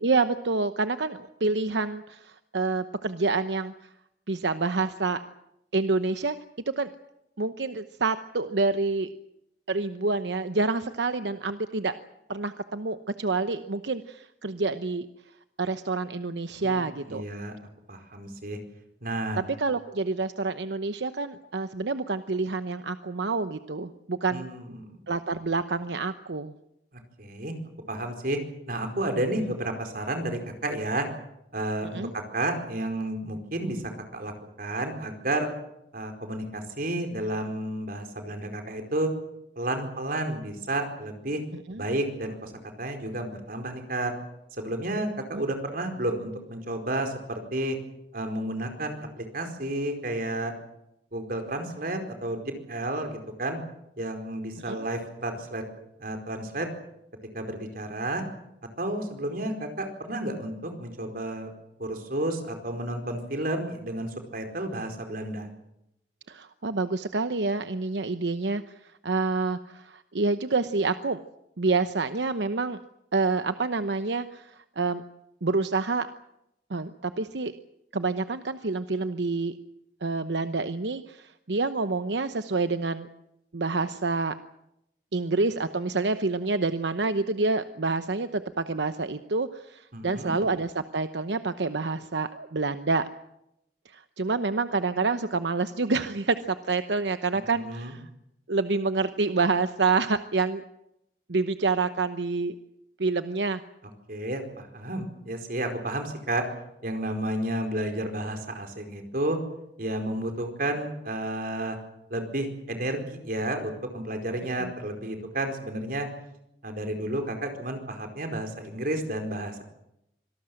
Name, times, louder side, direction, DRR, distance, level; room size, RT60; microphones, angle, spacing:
voice 1, 0.0-3.7 4.3-5.2 5.7-6.4 6.8-6.9 7.4-9.1 9.7-12.0 12.3-15.1 15.6-17.2 19.6-24.5 25.1-26.5 31.8-32.1 41.7-41.8 45.3-45.4 54.6-54.8 66.3-68.6 69.0-71.2 71.6-72.8 73.1-75.0 75.4-76.1 76.7-77.5 77.9-79.6 80.0-83.1 83.5-84.3 85.1-93.1 93.9-98.0 98.5-100.6 101.3-102.6 103.0-103.6 114.6-114.7, right 3 dB, 85° right, 10 dB, 0.9 m, -27 dB
voice 2, 16.6-17.5 17.9-18.6 19.0-19.4 24.3-25.0 26.9-27.5 27.9-28.4 28.7-31.1 31.5-33.8 34.1-34.3 34.6-35.5 35.9-39.1 39.6-41.4 41.8-42.5 42.8-44.1 44.6-47.8 48.1-50.5 51.1-53.6 54.0-55.6 56.0-56.7 57.3-58.2 58.8-61.5 61.8-65.5 89.9-90.3 97.3-98.0 104.1-106.4 106.8-109.4 109.8-111.8 112.1-116.1 116.6-119.6, right 1 dB, 55° right, 5 dB, 4.6 m, -31 dB
26.0 x 18.5 x 7.8 m, 0.81 s
head